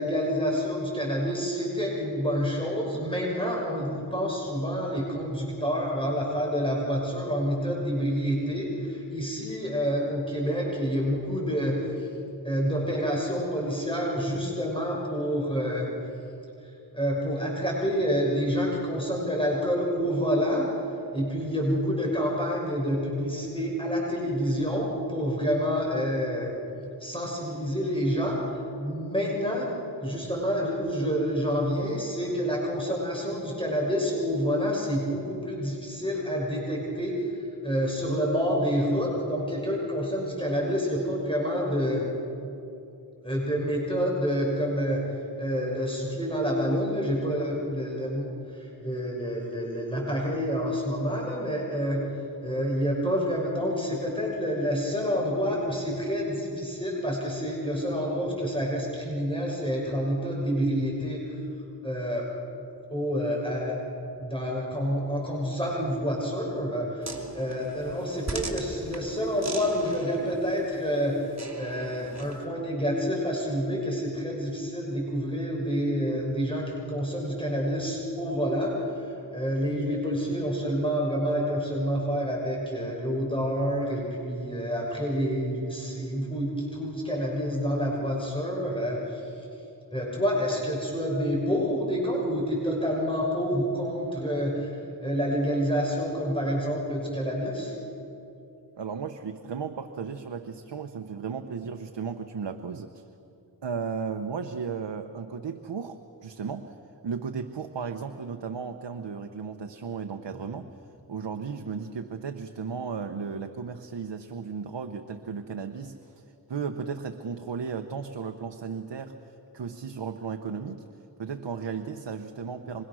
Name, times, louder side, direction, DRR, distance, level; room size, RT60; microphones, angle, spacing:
voice 1, 0.0-12.1 12.4-15.9 16.6-20.7 21.1-26.5 27.0-28.5 28.8-29.7 30.0-37.3 37.6-42.0 43.2-45.0 45.4-52.0 52.4-61.4 61.8-62.3 62.9-63.8 64.2-71.2 71.5-89.5 89.9-94.7 95.0-97.7, equal, 10° left, -2 dB, 6.5 m, -28 dB
sound 1, 67.0-72.4, right 2 dB, 35° right, 3.7 m, -40 dB
voice 2, 98.8-103.0 103.6-106.8 107.0-110.7 111.1-120.9 121.2-122.8, right 6 dB, 80° right, 6 dB, 1.0 m, -35 dB
29.0 x 26.0 x 6.4 m, 2.8 s
cardioid pair, 40°, 42 cm